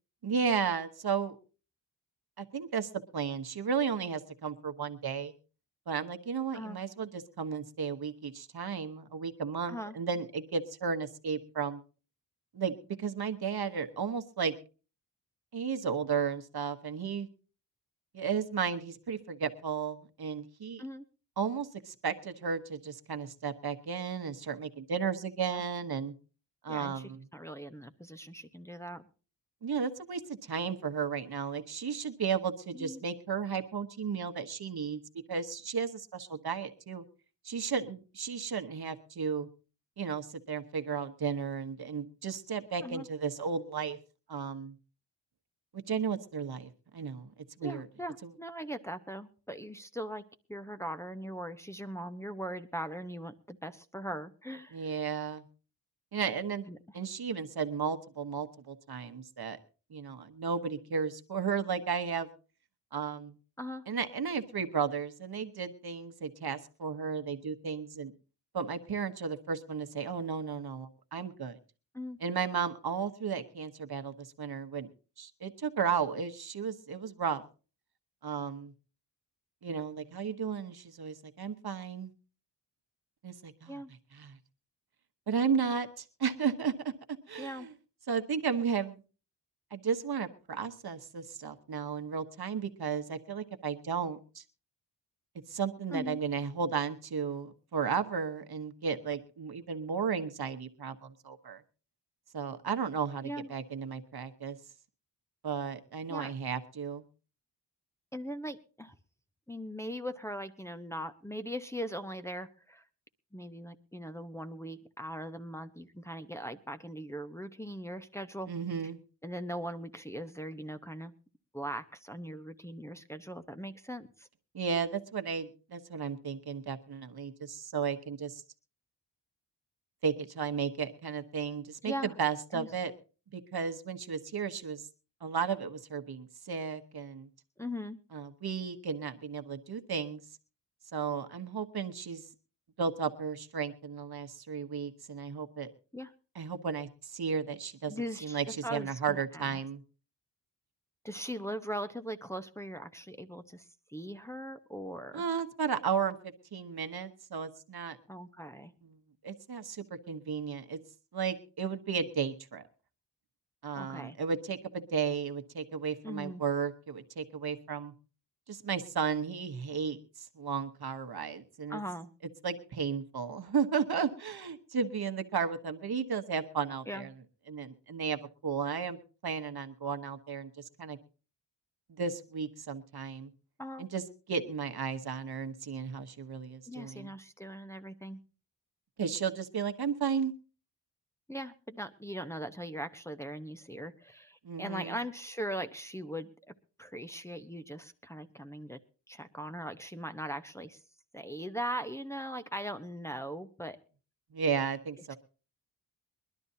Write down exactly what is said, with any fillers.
Yeah, so I think that's the plan. She really only has to come for one day, but I'm like, "You know what? You Uh-huh. might as well just come and stay a week each time, a week, a month," Uh-huh. and then it gives her an escape from like, because my dad are almost like he's older and stuff, and he in his mind, he's pretty forgetful, and he Mhm. almost expected her to just kinda step back in and start making dinners Yeah. again, and, Yeah, and she's um not really in the position she can do that. yeah, that's a waste of time for her right now. Like, she should be able to just Mhm. make her high protein meal that she needs because she has a special diet too. She shouldn't she shouldn't have to, you know, sit there and figure out dinner and and just step back Mhm. into this old life, um, which I know it's their life. I know. It's Yeah, weird. yeah. It's a No, I get that though. But you still like you're her daughter and you're worried. She's your mom. You're worried about her and you want the best for her. yeah. And I, and then And and she even said multiple, multiple times that, you know, nobody cares for her like I have. Um, uh-huh. and I and I have three brothers, and they did things, they task for her, they do things, and but my parents are the first one to say, "Oh, no, no, no, I'm good." Mhm. And my mom, all through that cancer battle this winter, when sh it took her out, it she was it was rough. Um, you know, like, "How you doing?" And she's always like, "I'm fine." And it's like, "Oh Yeah. my god." But I'm not. Yeah. So I think I'm have I just wanna process this stuff now in real time because I feel like if I don't, it's something that I'm Mhm. gonna hold on to forever and get, like, m even more anxiety problems over. So, I don't know how to Yeah. get back into my practice, but I know Yeah. I have to. And then like I mean maybe with her like, you know, not maybe if she is only there maybe like, you know, the one week out of the month you can kind of get like back into your routine, your schedule. Mhm. And then the one week she is there, you know, kind of lax on your routine, your schedule, if that makes sense. Yeah, that's what I that's what I'm thinking, definitely, just so I can just fake it till I make it kinda thing. Just make the Yeah. best And of just it because when she was here, she was a lot of it was her being sick and, mhm. uh, weak and not being able to do things. So, I'm hoping she's built up her strength in the last three weeks, and I hope it Yeah. I hope when I see her that she doesn't Does seem sh like That's she's what I having a was gonna harder ask. time. Does she live relatively close where you're actually able to see her or Uh, it's about an hour and fifteen minutes, so it's not okay. mm, it's not super convenient. It's like it would be a day trip. Um, Okay. it would take up a day, it would take away from my Mhm. work, it would take away from just my son, he hates long car rides, and it's Uh-huh. it's, like, painful to be in the car with him, but he does have fun out Yeah. there, and and then and they have a pool, and I am planning on going out there and just kinda this week sometime Uh-huh. and just getting my eyes on her and seeing how she really is Yeah, seeing how doing. she's doing and everything. Because 'Cause she'll just be like, "I'm fine." Yeah, but not you don't know that till you're actually there and you see her. And, like, Mhm. I'm sure, like, she would appreciate you just kinda coming to check on her, like, she might not actually say that, you know, like, I don't know, but Yeah, I think it's so.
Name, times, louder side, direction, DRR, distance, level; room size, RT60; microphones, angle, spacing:
voice 1, 0.2-1.3 2.4-5.3 5.9-11.8 12.5-14.5 15.5-17.3 18.1-20.8 21.4-26.1 26.6-27.2 29.6-35.0 35.3-37.0 37.4-39.5 40.0-44.0 44.3-44.7 45.7-47.3 47.6-47.9 48.2-48.3 54.7-55.4 56.1-56.7 56.9-59.6 59.9-62.3 62.9-63.4 63.9-68.1 68.5-71.6 72.2-74.9 75.2-77.4 78.2-78.7 79.6-82.1 83.2-83.8 84.1-84.4 85.3-86.7 87.3-87.7 88.1-89.0 89.7-94.4 95.5-101.6 102.3-104.6 105.4-107.0 118.5-119.0 124.5-128.4 130.0-132.9 133.3-134.8 135.2-137.3 138.1-140.2 140.9-142.2 142.8-145.7 146.3-149.8 155.1-158.0 158.8-159.0 159.2-160.8 161.1-162.6 163.6-167.9 168.5-171.8 172.4-177.1 177.5-179.0 179.2-181.0 181.9-183.3 183.8-184.0 184.3-187.1 189.0-190.3 194.4-195.0 204.3-205.1, right 6 dB, 55° right, 7 dB, 1.2 m, -34 dB
voice 2, 26.7-29.1 32.7-33.0 42.8-43.1 47.6-50.2 50.5-54.9 56.7-56.8 63.6-63.9 71.9-72.2 83.7-83.9 87.4-87.7 95.9-96.2 103.2-103.5 106.1-106.3 108.1-108.9 109.5-112.8 113.3-118.5 119.2-121.1 121.5-124.3 131.8-132.1 132.5-132.7 137.6-138.0 145.9-146.1 147.9-149.6 151.0-155.2 158.1-158.7 163.8-164.2 166.0-166.4 171.7-172.1 176.9-177.1 183.6-183.9 186.7-188.2 191.3-196.3 196.8-198.8 199.1-200.8 201.1-203.8, equal, 5° left, 6 dB, 0.9 m, -40 dB
22.5 x 12.0 x 2.8 m, 0.35 s
cardioid pair, 70°, 44 cm